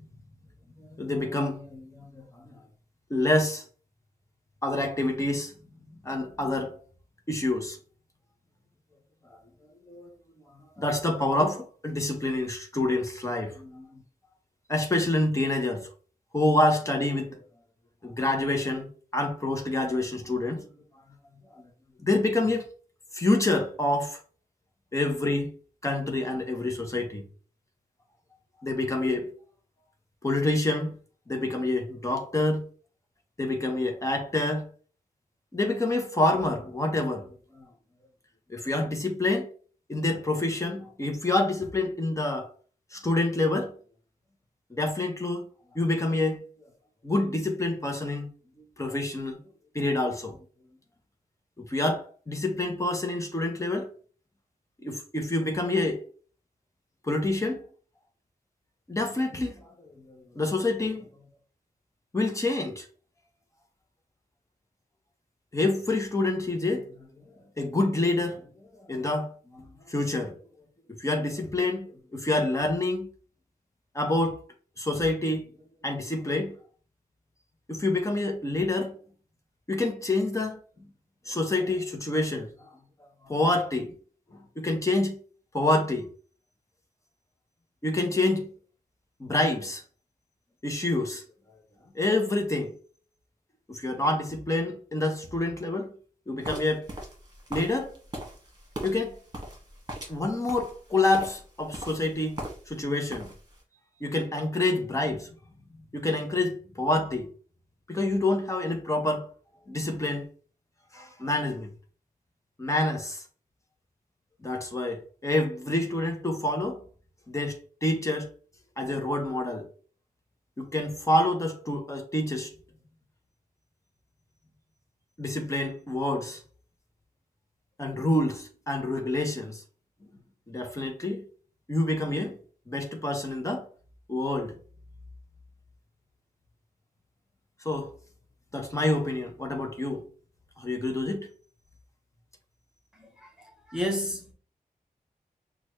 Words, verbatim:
they become less other activities and other issues. That's the power of discipline in students' life, especially in teenagers who are study with graduation and post graduation students. They become a future of every country and every society. They become a politician, they become a doctor, they become a actor, they become a farmer, whatever. If you are disciplined in their profession, if you are disciplined in the student level, definitely you become a good disciplined person in professional period also. If you are disciplined person in student level, if if you become a politician, definitely the society will change. Every student is a, a good leader in the future. If you are disciplined, if you are learning about society and discipline, if you become a leader, you can change the society situation. Poverty, you can change poverty, you can change bribes, issues, everything. If you are not disciplined in the student level, you become a leader, you can one more collapse of society situation. You can encourage bribes, you can encourage poverty because you don't have any proper discipline, management, manners. That's why every student to follow their teachers as a role model. You can follow the stu- uh, teachers discipline words and rules and regulations. Definitely you become a best person in the world. So that's my opinion. What about you? Are you agree with it? Yes,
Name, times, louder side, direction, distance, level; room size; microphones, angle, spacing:
voice 1, 0.9-2.5 3.1-3.6 4.6-5.5 6.0-6.8 7.3-7.8 9.3-9.4 9.9-10.1 10.8-14.0 14.7-15.9 16.3-17.4 18.0-20.7 22.0-22.6 23.1-24.2 24.9-25.5 25.8-27.2 28.6-29.3 30.2-31.0 31.3-32.7 33.4-34.7 35.5-37.7 38.5-39.5 39.9-42.5 42.9-43.7 44.7-45.5 45.7-46.4 47.0-48.3 48.8-49.4 49.7-50.4 51.6-53.9 54.8-56.1 57.0-57.6 58.9-61.1 62.1-62.9 65.5-67.1 67.6-68.5 68.9-70.4 71.0-73.1 73.9-74.4 74.8-75.5 75.8-76.6 77.7-78.9 79.7-80.6 81.3-82.5 83.3-83.9 84.3-85.2 85.5-86.1 87.8-88.5 89.2-89.8 90.6-91.2 91.9-92.7 93.7-95.9 96.3-96.9 97.5-97.9 98.8-99.1 100.1-103.3 104.0-105.3 105.9-107.3 107.9-109.3 109.7-110.2 110.9-111.7 112.6-113.2 114.4-116.8 117.3-118.3 118.8-119.7 120.6-122.5 125.2-126.4 127.8-129.6 130.5-131.2 131.7-132.4 132.7-133.7 134.1-134.5 137.6-137.9 138.5-140.0 140.6-141.3, left 2 dB, 20° left, 1.0 m, -27 dB
sound 1, 96.4-102.8 103.1-103.6, right 1 dB, 30° right, 1.7 m, -40 dB
voice 2, 142.9-144.3, equal, 5° right, 1.0 m, -32 dB
6.0 x 2.5 x 3.1 m
wide cardioid pair, 115°, 15 cm